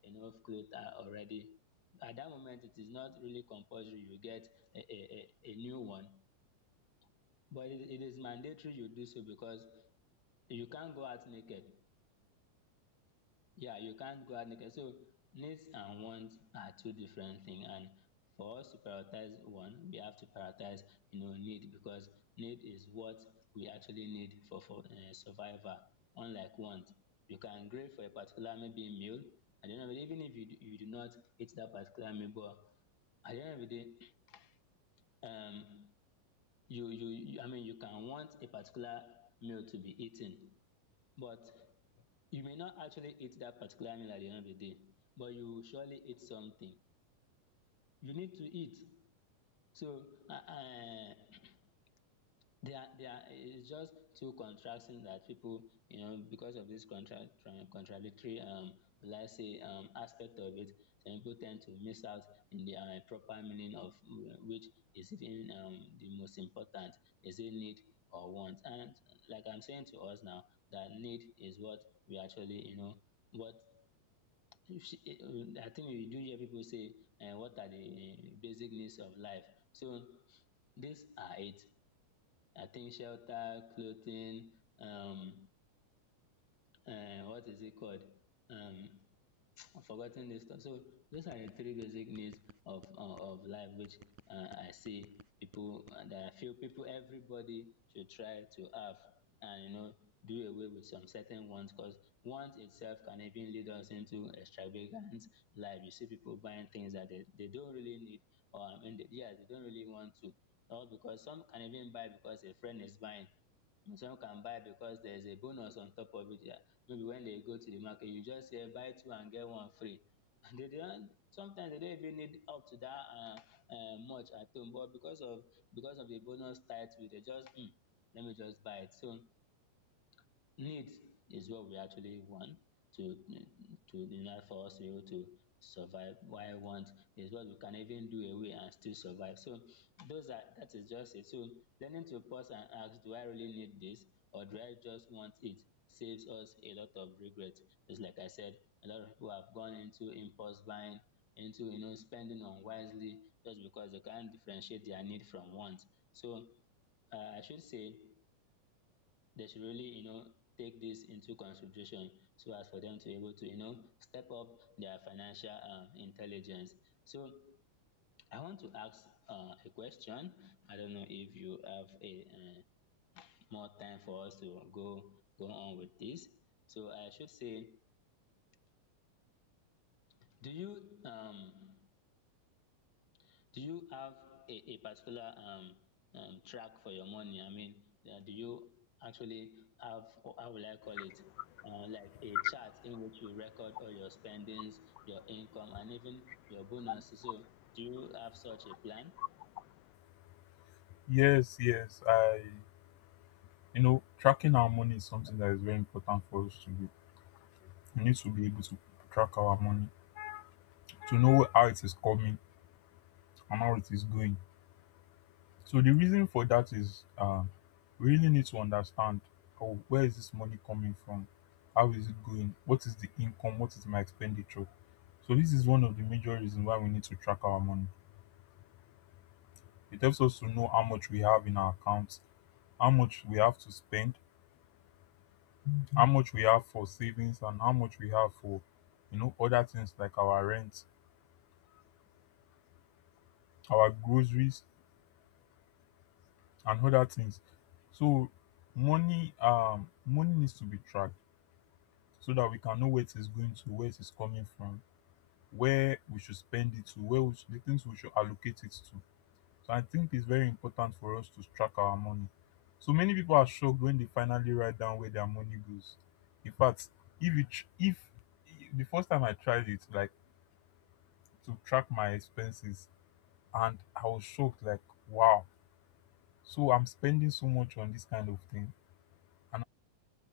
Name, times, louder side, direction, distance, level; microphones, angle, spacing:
voice 1, 0.0-1.6 1.9-6.2 7.5-9.9 10.5-11.8 13.6-18.1 18.4-27.0 27.3-32.8 33.2-34.6 35.2-35.9 36.7-40.6 41.2-41.8 42.3-46.8 48.0-49.1 49.7-51.6 52.6-73.0 73.3-73.9 74.7-80.4 80.8-81.8 82.5-85.5 86.8-88.2 88.5-89.1 89.6-108.2 108.5-110.3 110.7-113.4 113.8-120.1 120.4-127.8 128.1-129.3 130.6-132.6 132.9-145.6 145.9-151.0 151.4-155.9 156.1-156.6 157.1-158.2 159.4-167.6 168.3-172.6 173.1-176.4 176.7-177.8 180.4-181.9 183.2-185.9 186.1-191.3 191.6-197.5 197.7-199.2, left 8 dB, 40° left, 1.5 m, -48 dB
sound 1, 91.1-93.3 93.8-96.0, right 3 dB, 65° right, 8.0 m, -60 dB
voice 2, 201.1-202.6 203.7-206.9 207.9-208.8 209.1-209.9 210.2-210.5 211.0-212.4 213.5-214.4 215.7-217.5 218.0-219.2 219.6-221.3 221.8-224.7 225.3-227.9 229.9-232.2 232.8-234.1 235.7-238.6 239.1-240.8 243.6-244.6 246.7-247.4 248.0-248.3 248.8-251.1 252.2-254.8 255.5-259.0 259.7-262.3 262.9-265.9 266.4-266.8 267.2-268.0 268.5-270.1 271.5-272.8 273.5-274.8 275.1-275.4 276.5-278.7 279.5-279.6, left 22 dB, 90° left, 2.2 m, -31 dB
omnidirectional pair, 3.8 m